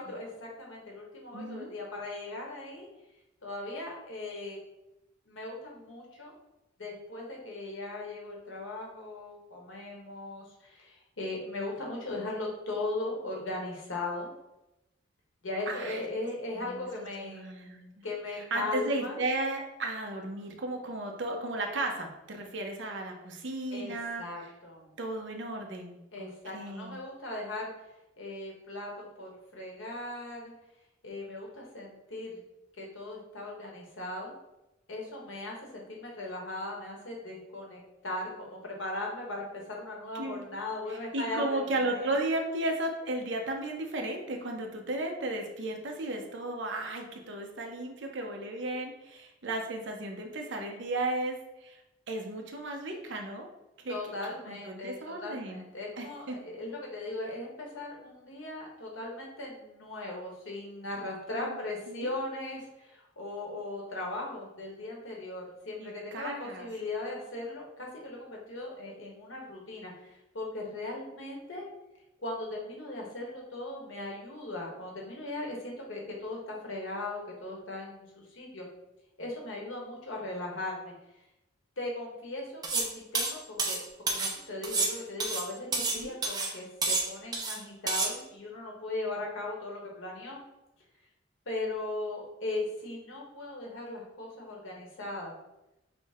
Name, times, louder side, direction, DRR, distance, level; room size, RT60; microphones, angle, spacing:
voice 1, 0.0-2.9 3.4-4.6 5.3-6.3 6.8-14.3 15.4-17.5 18.0-19.2 23.7-24.9 26.1-27.7 28.2-30.5 31.0-32.4 32.8-34.3 34.9-42.2 53.9-71.7 72.2-78.7 79.2-80.9 81.8-83.8 84.1-90.4 91.5-95.3, left 2 dB, 80° left, -1 dB, 1.2 m, -38 dB
voice 2, 1.3-1.7 15.7-16.0 16.5-18.0 18.5-24.2 25.0-27.0 40.1-40.6 40.9-51.8 52.1-53.5 53.8-54.0 54.5-55.6 56.0-56.4 61.4-61.6 61.9-62.1 65.8-66.7 85.9-86.1, right 2 dB, 60° right, 3 dB, 0.6 m, -35 dB
sound 1, 82.6-82.9 83.1-84.4 84.6-86.0 86.2-86.5 86.8-87.6 87.9-88.1, right 3 dB, 20° right, 0.6 m, -29 dB
5.9 x 2.1 x 3.5 m, 0.92 s
head